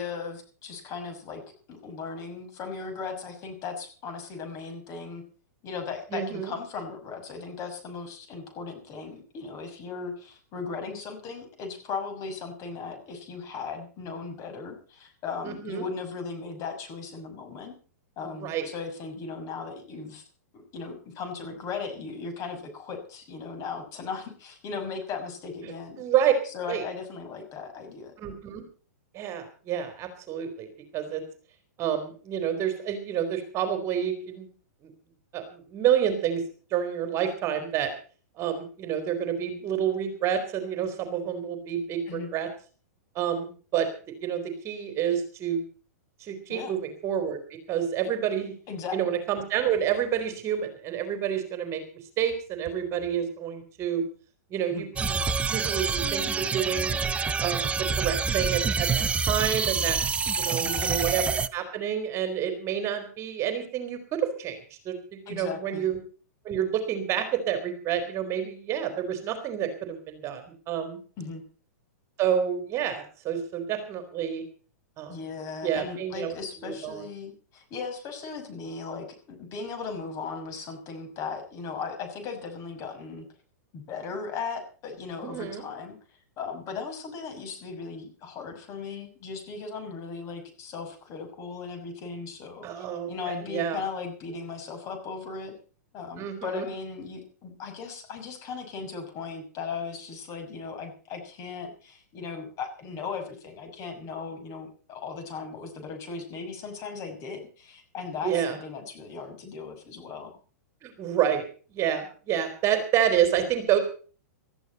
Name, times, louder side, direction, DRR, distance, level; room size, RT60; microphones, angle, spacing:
voice 1, 0.0-1.4 1.7-5.2 5.6-17.8 18.2-20.2 20.5-26.0 26.5-28.1 42.1-42.3 46.5-46.7 48.7-49.1 54.7-54.9 60.6-61.0 65.3-65.9 71.2-71.4 75.1-83.3 83.7-86.0 86.4-95.5 95.9-110.4, left 5 dB, 35° left, 6 dB, 6.1 m, -37 dB
voice 2, 6.1-6.5 15.4-15.9 18.2-18.7 26.0-26.3 26.7-26.8 28.2-28.6 29.1-31.2 31.8-34.5 34.8-34.9 35.3-36.4 36.7-37.9 38.4-42.5 43.2-45.6 46.2-47.4 47.7-48.5 48.9-54.0 54.5-57.0 57.4-57.7 58.0-60.0 60.4-64.6 64.8-66.0 66.4-71.0 72.2-74.4 75.0-75.2 75.6-76.4 76.6-77.0 85.2-85.6 92.6-93.8 96.2-96.7 108.2-108.6 110.8-111.5 111.7-113.8, right 9 dB, 30° right, 8 dB, 3.9 m, -29 dB
sound 1, 55.0-61.5, right 5 dB, 15° right, 0.7 m, -27 dB
18.5 x 14.0 x 4.2 m, 0.39 s
hypercardioid pair, 125°, 9 cm